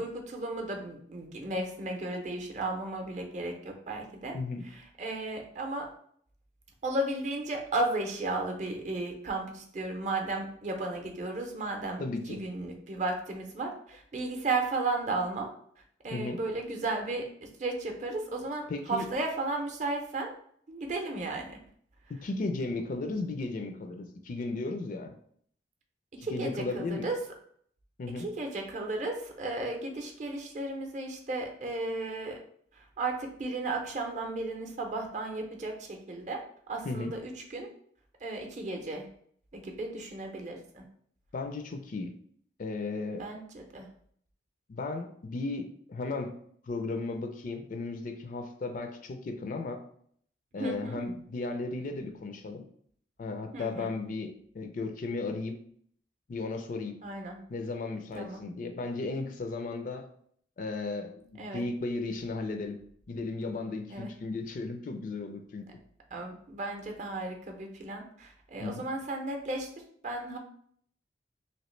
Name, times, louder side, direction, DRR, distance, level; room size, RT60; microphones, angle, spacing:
voice 1, 0.0-4.4 4.7-5.9 6.8-15.5 16.0-20.3 20.7-21.6 26.1-27.2 28.2-32.4 32.8-36.4 36.7-37.7 38.2-39.1 39.5-40.8 43.2-43.9 50.6-51.0 53.5-53.9 57.0-57.4 58.1-58.4 61.4-61.6 63.9-64.1 66.1-69.7 70.0-70.4, right 2 dB, 40° right, 3 dB, 0.6 m, -34 dB
voice 2, 12.0-12.4 16.1-16.4 18.7-19.1 22.1-25.1 26.2-27.1 28.0-28.3 36.8-37.1 41.3-42.1 42.6-43.2 44.7-46.4 46.6-49.8 50.5-52.6 53.2-55.6 56.3-57.0 57.5-60.1 60.6-62.8 63.1-65.7 68.6-68.9, left 3 dB, 45° left, 6 dB, 0.4 m, -35 dB
2.9 x 2.8 x 3.1 m, 0.62 s
head